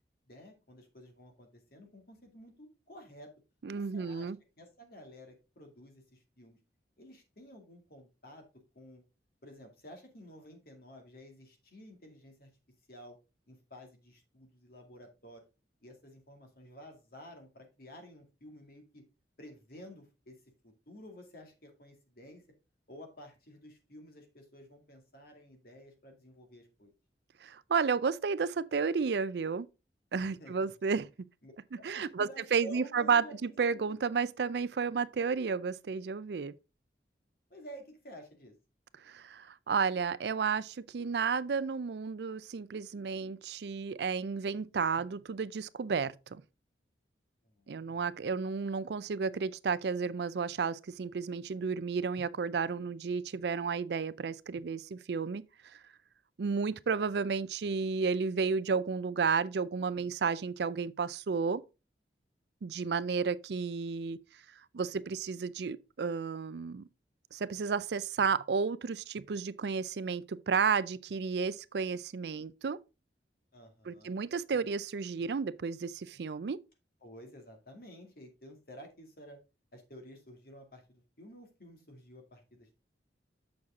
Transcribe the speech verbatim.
Né, quando as coisas vão acontecendo com um conceito muito correto. Você acha Uhum. que essa galera que produz esses filmes, eles têm algum contato com por exemplo, você acha que em noventa e nove já existia inteligência artificial em fase de estudos e laboratório, e essas informações vazaram para criarem um filme meio que prevendo esse futuro, ou você acha que é coincidência, ou a partir dos filmes as pessoas vão pensar em ideias para desenvolver as coisas? Olha, eu gostei dessa teoria, viu, que você É uma você fez em inspiração, mas formato é de pergunta, mas também foi uma teoria, eu gostei de ouvir. Pois é, e que que você acha disso? Olha, eu acho que nada no mundo simplesmente é inventado, tudo é descoberto. Eu não Hum. ac eu não não consigo acreditar que as irmãs Wachowski simplesmente dormiram e acordaram no dia e tiveram a ideia para escrever esse filme. Muito provavelmente ele veio de algum lugar, de alguma mensagem que alguém passou, de maneira que você precisa de, hã, você precisa acessar outros tipos de conhecimento para adquirir esse conhecimento, porque Aham. muitas teorias surgiram depois desse filme. Pois, exatamente. Então será que isso era as teorias surgiram a partir do filme ou o filme surgiu a partir das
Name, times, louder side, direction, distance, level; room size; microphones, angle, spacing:
voice 1, 0.3-3.3 3.7-4.3 4.6-6.6 7.0-8.5 8.7-9.0 9.4-12.5 12.9-13.2 13.5-15.4 15.8-19.0 19.4-20.4 20.6-22.4 22.9-26.9 30.4-30.7 31.4-33.4 33.7-34.0 37.5-38.5 47.4-48.0 62.7-62.8 73.5-74.2 77.0-79.4 79.7-82.8, equal, 60° left, 2.3 m, -52 dB
voice 2, 3.6-4.4 27.4-29.7 30.1-31.1 31.8-36.5 39.0-46.4 47.7-55.8 56.4-61.6 62.6-64.2 64.7-66.8 67.3-72.8 73.8-76.6, right 5 dB, 65° right, 0.4 m, -32 dB
7.2 x 6.4 x 3.6 m
head